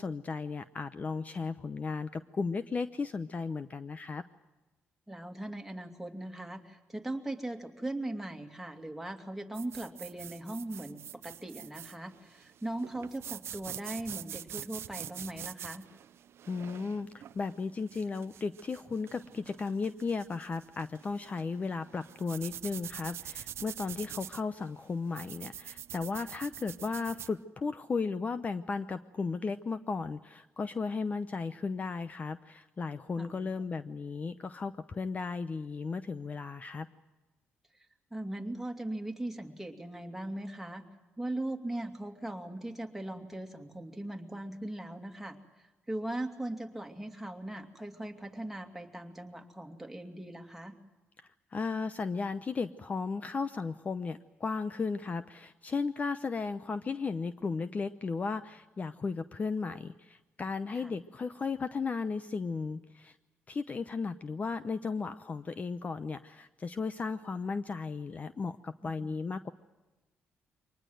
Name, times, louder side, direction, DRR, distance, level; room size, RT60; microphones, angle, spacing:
voice 1, 0.0-4.2 16.5-36.9 51.5-63.2 63.5-69.5, left 4 dB, 35° left, 12 dB, 0.8 m, -35 dB
voice 2, 5.1-15.9 33.2-33.6 38.1-40.8 41.2-50.8 60.7-60.9 68.8-69.1, right 1 dB, 5° right, 3 dB, 2.6 m, -39 dB
sound 1, 9.5-27.3, right 10 dB, 70° right, 0.7 m, -45 dB
24.0 x 19.5 x 7.8 m, 1.1 s
cardioid pair, 100°, 5 cm